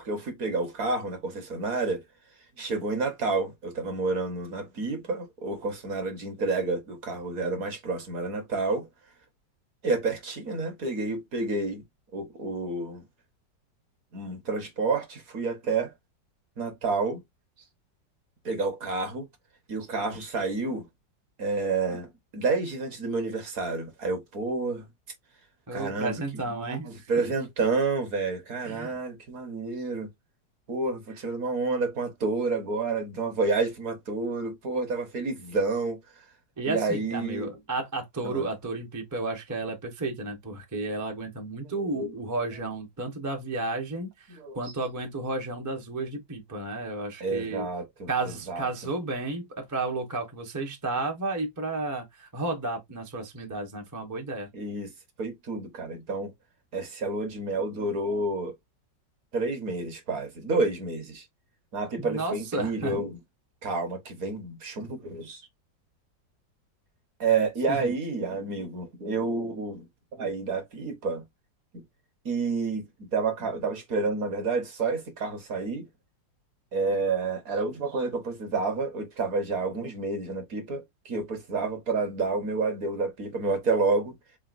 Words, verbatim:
Porque eu fui pegar o carro na concessionária, chegou em Natal. Eu tava morando na Pipa, a concessionária de entrega do carro era mais próxima, era Natal. E é pertinho, né? Peguei, peguei o, o- um transporte, fui até Natal pegar o carro. E o carro saiu é, dez dias antes do meu aniversário. Aí eu, pô, Foi o caramba, que presentão, hein? massa, presentão, velho. Caralho, que maneiro. Pô, vou tirando uma onda com a Toro agora, de uma viagem com uma Toro. Pô, eu tava felizão. E E assim, aí. amigo, a, a Toro, Ah, a Toro em Pipa, eu acho que ela é perfeita, né? Porque ela aguenta muito o, o rojão, tanto da viagem, quanto aguenta o rojão das ruas de Pipa, né? Eu acho que exato, cas, exato. casou bem para o local que você estava e para rodar nas proximidades, né? Foi uma boa ideia. Isso, foi tudo, cara. Então, essa lua de mel durou três meses quase, dois meses. Na Pipa ali foi Nossa! incrível. Calma, que vem chumbo grosso. É, e aí, amigo, eu saí da Pipa e tava, ca- eu tava esperando, na verdade, só esse carro sair. É, era a última coisa que eu precisava. Eu estava já há alguns meses na Pipa, que eu precisava para dar o meu adeus à Pipa, meu até logo.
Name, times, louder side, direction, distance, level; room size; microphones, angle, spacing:
voice 1, 0.0-2.0 2.6-8.9 9.8-11.8 12.1-13.0 14.1-15.9 16.6-17.2 18.4-19.3 19.7-20.9 21.4-22.1 22.3-24.9 25.7-26.2 26.6-30.1 30.7-36.0 36.7-37.5 38.2-38.4 41.7-42.1 44.3-44.6 47.2-48.7 54.5-54.9 55.2-56.3 56.7-58.5 59.3-61.2 61.7-63.2 63.6-65.4 67.2-69.9 70.1-71.2 71.7-71.8 72.2-72.8 73.1-75.9 76.7-84.2, right 3 dB, 55° right, 1.2 m, -29 dB
voice 2, 25.7-27.3 28.6-29.0 36.6-47.7 48.1-54.5 62.0-63.0 67.7-67.9, right 2 dB, 30° right, 0.3 m, -32 dB
3.9 x 3.9 x 2.4 m
omnidirectional pair, 2.0 m